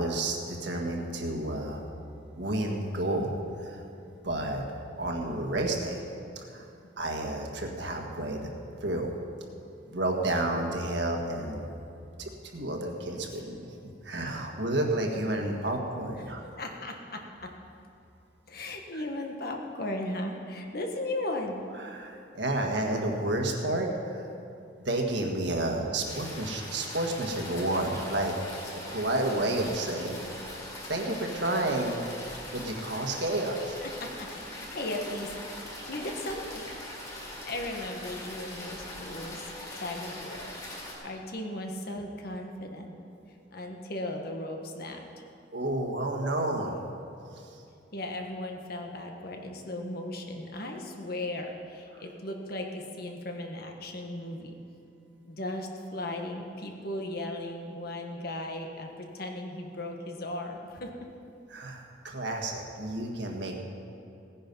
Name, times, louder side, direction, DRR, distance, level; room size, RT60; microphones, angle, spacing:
voice 1, 0.0-1.8 2.4-3.3 3.6-3.8 4.2-4.7 5.0-6.0 6.4-6.6 7.0-8.5 8.8-9.1 9.9-11.7 12.2-13.7 14.0-16.4 21.8-24.3 24.8-28.4 28.9-30.2 30.9-32.0 32.5-33.8 45.5-46.8 61.5-63.6, right 1 dB, 65° right, 2 dB, 1.8 m, -30 dB
voice 2, 16.6-17.5 18.5-21.6 33.8-35.6 35.9-36.6 37.2-39.4 39.7-42.9 43.5-45.0 47.9-54.5 55.2-60.9, left 1 dB, 50° left, 3 dB, 1.5 m, -37 dB
sound 1, 26.0-40.9, left 1 dB, 20° left, 3.9 m, -41 dB
17.5 x 10.0 x 5.5 m, 2.6 s
head